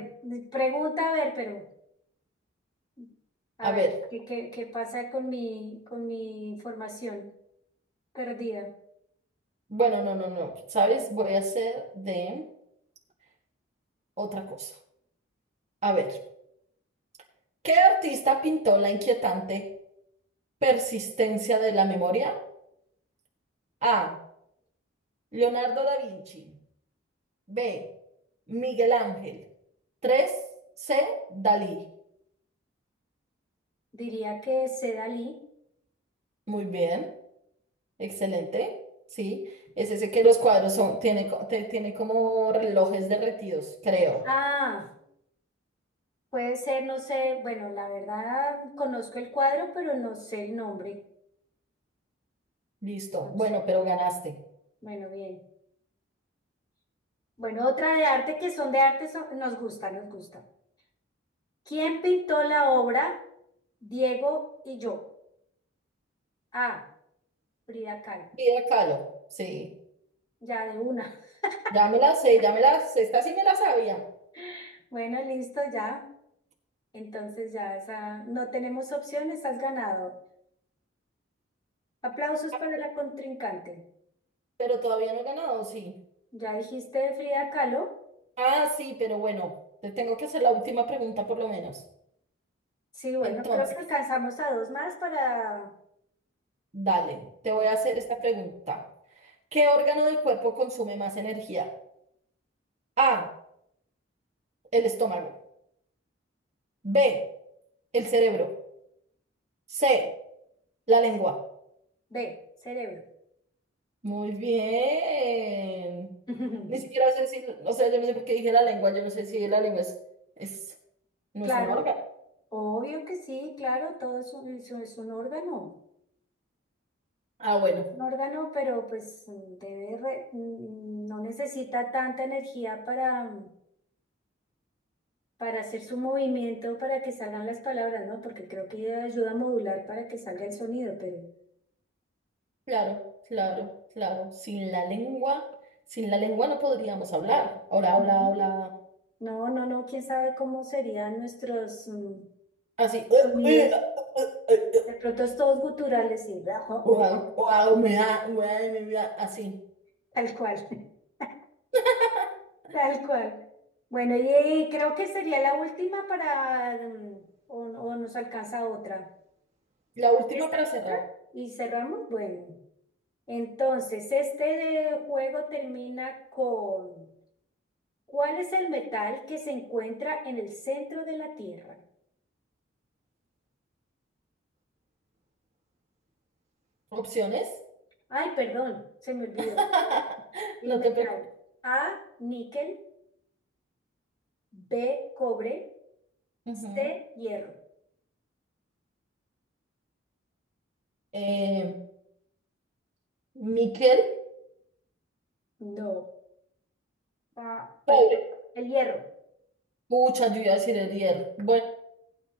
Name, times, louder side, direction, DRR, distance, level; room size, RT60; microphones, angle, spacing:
voice 1, 0.0-1.6 3.0-3.1 3.6-3.8 4.1-7.3 8.1-8.7 33.9-35.4 44.2-44.9 46.3-51.0 54.8-55.4 57.4-60.4 61.7-63.2 63.8-65.0 66.5-66.8 67.7-68.3 70.4-71.1 71.4-71.7 74.3-76.1 76.9-80.1 82.0-83.8 86.3-87.9 93.0-95.7 97.4-97.6 112.1-112.3 112.6-113.0 116.3-116.8 121.4-121.9 122.5-125.7 128.0-133.5 135.4-141.2 143.4-143.5 148.0-148.3 149.2-152.2 153.2-153.7 155.0-157.0 160.1-160.8 162.7-163.4 163.9-167.2 167.5-169.1 170.3-171.0 171.3-172.5 173.3-177.1 178.1-181.8 188.1-189.6 190.6-191.2 191.6-192.8 194.5-195.6 196.7-197.5 205.6-206.1 207.4-208.0 208.6-209.0, equal, 20° left, -4 dB, 4.4 m, -30 dB
voice 2, 9.7-12.5 14.2-14.7 15.8-16.2 17.6-19.6 20.6-22.4 23.8-24.1 25.3-26.2 27.5-27.8 28.5-29.4 30.0-30.3 30.8-31.8 36.5-37.1 38.0-38.7 39.2-39.4 39.8-44.2 52.8-54.3 68.4-69.0 69.4-69.7 71.7-74.0 84.6-85.9 88.4-89.5 89.8-91.7 93.2-93.6 96.7-98.8 99.5-101.7 103.0-103.3 104.7-105.3 106.8-107.2 107.9-108.5 109.7-110.1 110.9-111.4 114.0-116.1 116.7-119.9 120.4-120.5 121.3-121.9 127.4-127.9 142.7-143.0 143.3-145.4 146.0-148.7 152.8-153.8 154.1-154.8 156.8-159.6 161.7-162.3 170.0-171.0 186.9-187.5 189.4-190.0 190.3-191.1 196.5-196.9 201.1-201.8 203.4-204.1 207.9-208.2 209.9-211.6, right 2 dB, 35° right, -2 dB, 1.7 m, -25 dB
18.5 x 12.5 x 2.9 m, 0.76 s
head